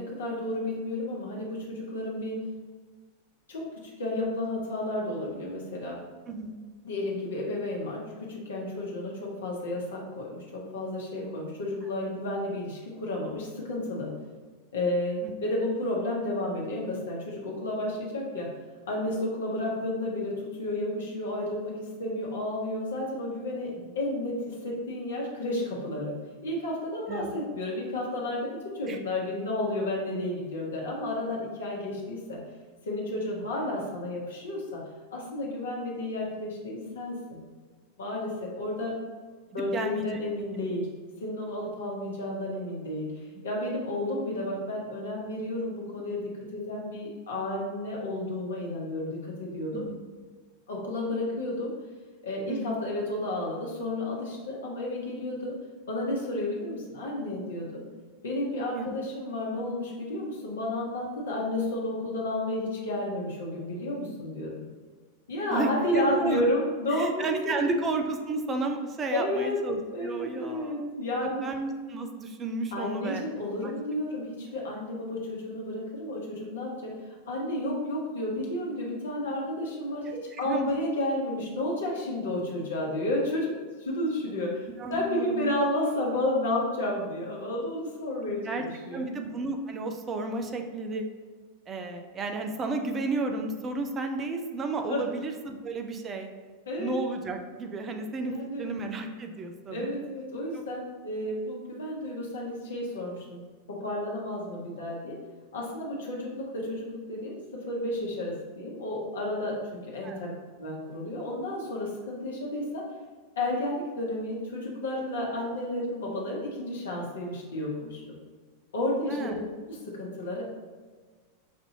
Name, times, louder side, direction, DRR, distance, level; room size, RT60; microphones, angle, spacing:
voice 1, 0.0-2.4 3.5-6.0 6.8-14.1 14.7-18.5 18.9-26.2 26.4-32.4 32.9-34.8 35.1-37.4 38.0-39.0 39.5-40.9 41.2-43.1 43.4-46.2 46.5-49.9 50.7-51.7 52.2-55.5 55.9-57.8 58.2-64.5 65.3-67.7 69.1-69.6 69.9-71.4 72.7-76.9 77.3-83.5 83.8-89.1 94.9-95.0 96.7-97.0 98.2-98.7 99.7-103.4 103.7-105.2 105.5-112.9 113.4-118.2 118.7-120.5, left 1 dB, 65° left, -2 dB, 1.0 m, -32 dB
voice 2, 6.3-6.6 15.2-15.3 23.8-23.9 27.1-27.4 28.9-29.0 39.5-40.1 49.7-50.0 52.5-52.7 58.7-58.9 65.5-66.4 66.9-70.8 71.2-73.2 73.6-73.7 80.3-80.7 84.8-85.5 88.3-88.6 88.9-91.1 91.7-96.3 96.8-99.9 110.0-110.2 119.1-119.4, right 3 dB, 25° right, 4 dB, 0.4 m, -32 dB
6.0 x 2.6 x 2.8 m, 1.4 s
figure-of-eight pair, 90°, 0 cm